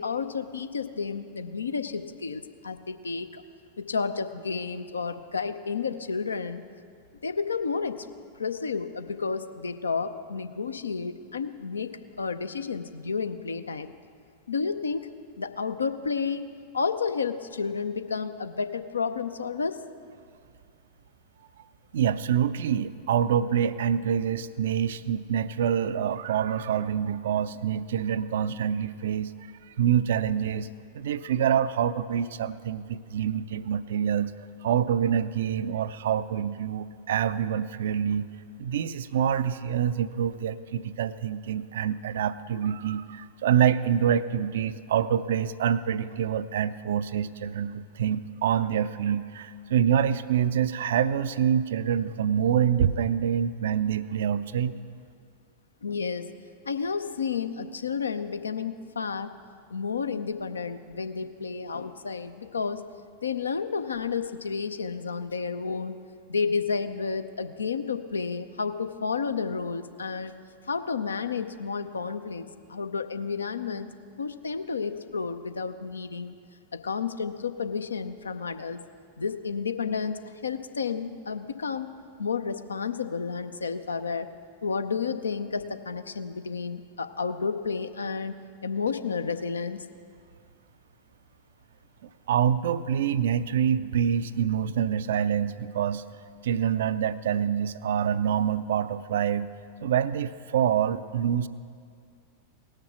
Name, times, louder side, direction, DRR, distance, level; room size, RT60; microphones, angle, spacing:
voice 1, 0.0-3.4 3.8-6.6 7.2-8.1 8.4-13.9 14.5-15.1 15.4-19.8 55.8-56.3 56.6-59.3 59.7-62.8 63.2-66.0 66.3-70.3 70.7-73.9 74.2-76.4 76.7-78.8 79.2-81.9 82.2-84.3 84.6-88.4 88.6-89.9, left 5 dB, 75° left, 10 dB, 0.6 m, -31 dB
voice 2, 21.9-29.3 29.8-30.7 30.9-34.3 34.6-38.3 38.6-54.7 92.0-96.0 96.4-99.5 99.8-101.5, right 8 dB, 60° right, 14 dB, 0.4 m, -26 dB
18.0 x 6.6 x 6.1 m, 2.2 s
figure-of-eight pair, 90°, 0 cm